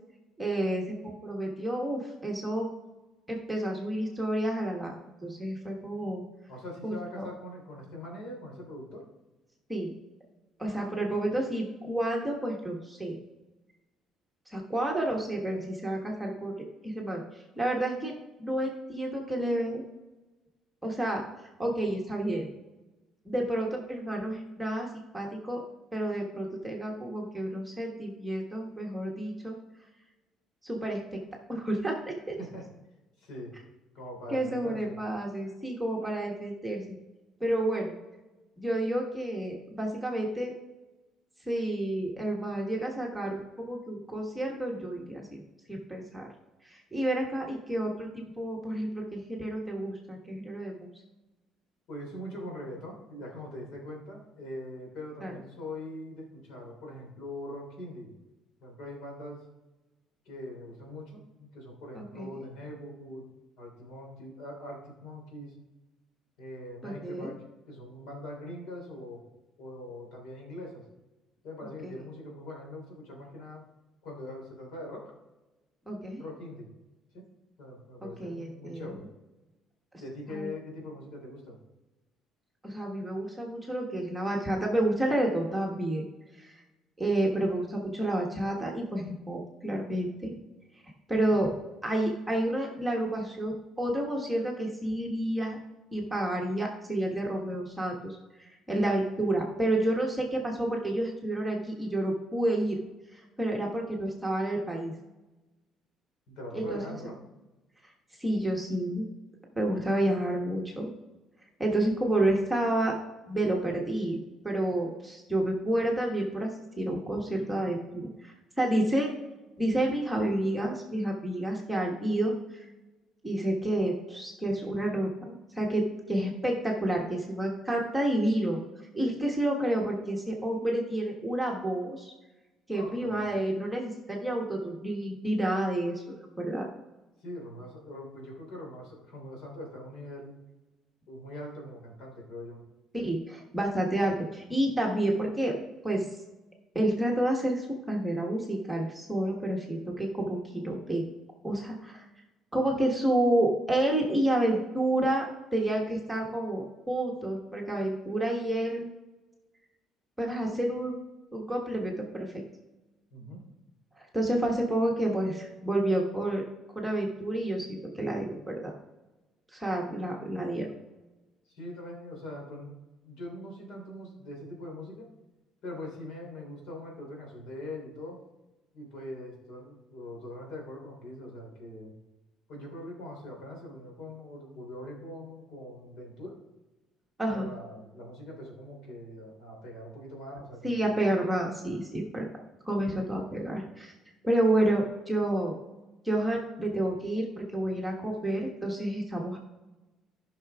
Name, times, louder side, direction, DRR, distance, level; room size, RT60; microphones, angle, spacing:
voice 1, 0.4-2.7 3.3-4.9 5.2-6.2 6.8-7.3 9.7-9.9 10.6-13.2 14.5-16.5 16.8-18.1 18.4-19.8 20.8-21.2 21.6-22.5 23.2-24.9 25.1-25.6 25.9-29.6 30.6-31.2 31.5-32.4 34.3-37.0 37.4-37.9 38.6-40.5 41.5-45.4 45.7-46.3 46.6-50.9 55.2-55.3 61.9-62.3 66.8-67.3 71.8-71.9 75.9-76.2 78.0-79.0 80.3-80.5 82.6-86.1 86.3-86.6 87.0-90.4 90.7-90.8 91.1-91.6 91.8-95.6 95.9-102.8 103.1-104.9 106.5-107.0 107.8-107.9 108.2-109.1 109.6-110.9 111.6-113.0 113.3-114.2 114.4-119.1 119.6-122.7 123.2-132.1 132.7-136.7 142.9-145.6 145.8-146.2 146.7-151.0 151.4-152.0 152.5-158.9 160.2-161.0 161.3-162.4 164.0-166.4 166.7-168.7 169.5-170.7 187.2-187.5 190.6-192.3 192.6-193.9 194.2-195.6 196.0-199.4, right 1 dB, 5° right, -1 dB, 1.3 m, -30 dB
voice 2, 6.5-9.1 10.7-11.3 32.4-32.7 33.2-33.6 33.9-35.0 51.9-58.1 58.6-59.4 60.3-63.3 63.6-65.5 66.4-69.2 69.6-70.9 71.4-73.7 74.0-75.1 76.2-76.7 77.1-77.3 77.6-79.1 80.0-81.6 91.3-91.4 106.3-107.2 132.7-133.3 137.2-140.3 141.1-142.6 163.1-163.4 171.5-175.1 175.6-178.2 178.7-181.9 182.5-186.4 187.3-191.0 192.7-193.0, left 1 dB, 65° left, 0 dB, 3.4 m, -42 dB
15.0 x 5.9 x 3.5 m, 1.1 s
cardioid pair, 170°, 0 cm